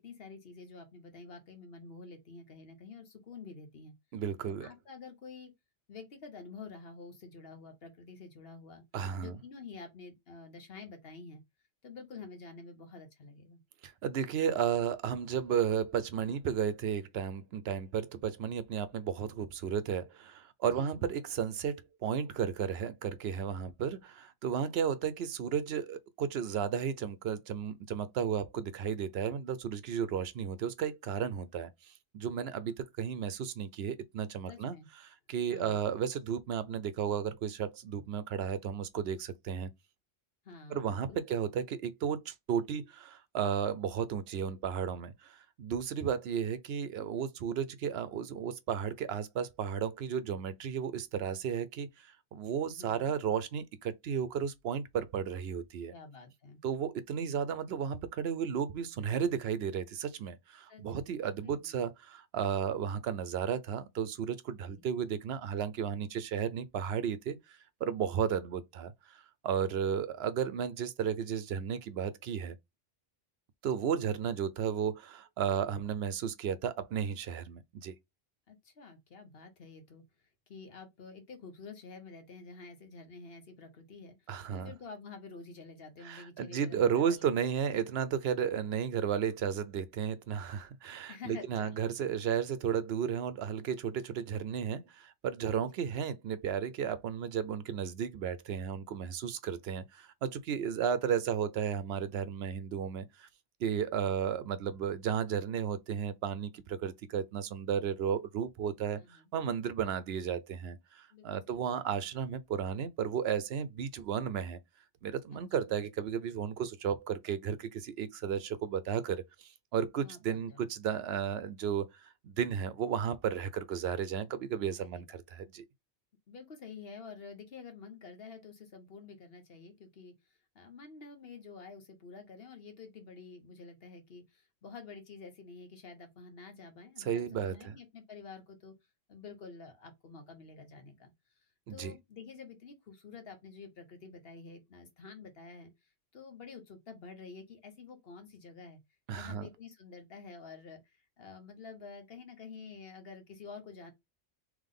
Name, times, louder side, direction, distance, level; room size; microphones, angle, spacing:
voice 1, 0.0-3.9 4.6-5.5 5.9-8.8 9.2-11.4 11.8-13.6 20.6-21.0 34.5-34.9 35.5-35.8 40.4-41.2 52.7-53.1 55.9-56.6 60.7-61.8 64.6-64.8 78.5-80.0 80.5-84.1 84.5-87.3 91.1-91.7 95.4-95.9 109.0-109.3 111.1-111.8 115.3-115.4 120.0-120.7 124.8-125.0 126.3-130.1 130.5-138.7 139.1-141.1 141.7-145.7 146.1-148.8 149.1-150.8 151.2-153.9, left 4 dB, 60° left, 1.2 m, -49 dB
voice 2, 4.1-4.7 8.9-9.4 13.8-34.8 35.0-39.7 40.7-55.9 56.6-72.5 73.6-77.9 84.3-84.7 86.0-103.3 103.6-114.6 115.0-125.6 137.0-137.7 141.7-141.9 149.1-149.5, right 8 dB, 70° right, 0.8 m, -34 dB
3.5 x 3.2 x 3.7 m
omnidirectional pair, 1.1 m